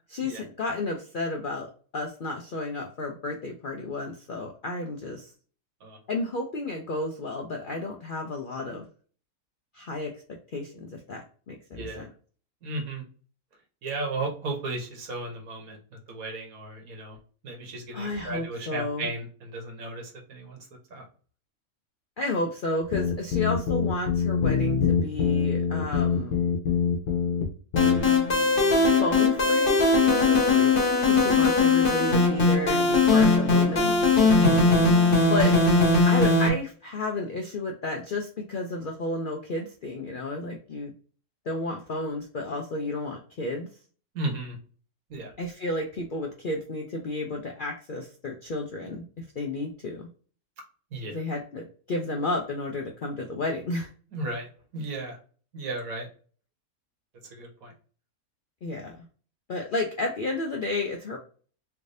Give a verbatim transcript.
She's Yeah. gotten upset about us not showing up for a birthday party once, so I'm just Uh I'm hoping it goes well, but I don't have a lot of high expectations, if that makes any Yeah. sense. Mhm. Yeah, well, hope hopefully she's so in the moment at the wedding or, you know, maybe she's getting I excited hope with so. champagne and doesn't notice if anyone slips out. I hope so, 'cause she also wants her wedding to be, um phone free, essentially, 'cause she wants everybody to be there and be part of the moment. But I I have an issue with that just because of the whole no kids thing, you know, like, you don't want phones, but also you don't want kids. Mhm. Yeah. I feel like people with kids need to be able to access their children if they need to. If Yeah. they had to give them up in order to come to the wedding. Right. Yeah. Yeah, right. That's a good point. Yeah. But, like, at the end of the day, it's her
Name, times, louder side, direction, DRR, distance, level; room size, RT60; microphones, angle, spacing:
voice 1, 0.1-1.7 1.9-5.3 6.1-8.9 9.7-10.1 10.5-12.1 17.9-19.1 22.2-26.4 28.8-29.8 30.1-30.8 31.0-33.9 35.3-35.6 36.1-40.9 41.5-43.7 45.4-50.1 51.1-53.9 58.6-59.0 59.5-61.2, left 2 dB, 60° left, 1 dB, 0.5 m, -32 dB
voice 2, 11.7-12.1 12.6-13.0 13.8-17.2 17.4-20.6 20.9-21.0 34.4-34.7 44.1-44.6 45.1-45.3 50.9-51.2 54.1-54.5 54.7-55.2 55.5-56.1 57.3-57.7, right 2 dB, 70° right, 2 dB, 1.5 m, -34 dB
sound 1, 22.8-27.5 27.7-28.0, left 6 dB, 85° left, 1.3 m, -25 dB
sound 2, 27.8-36.5, left 3 dB, 40° left, 1.4 m, -20 dB
3.4 x 3.3 x 2.6 m, 0.42 s
omnidirectional pair, 1.5 m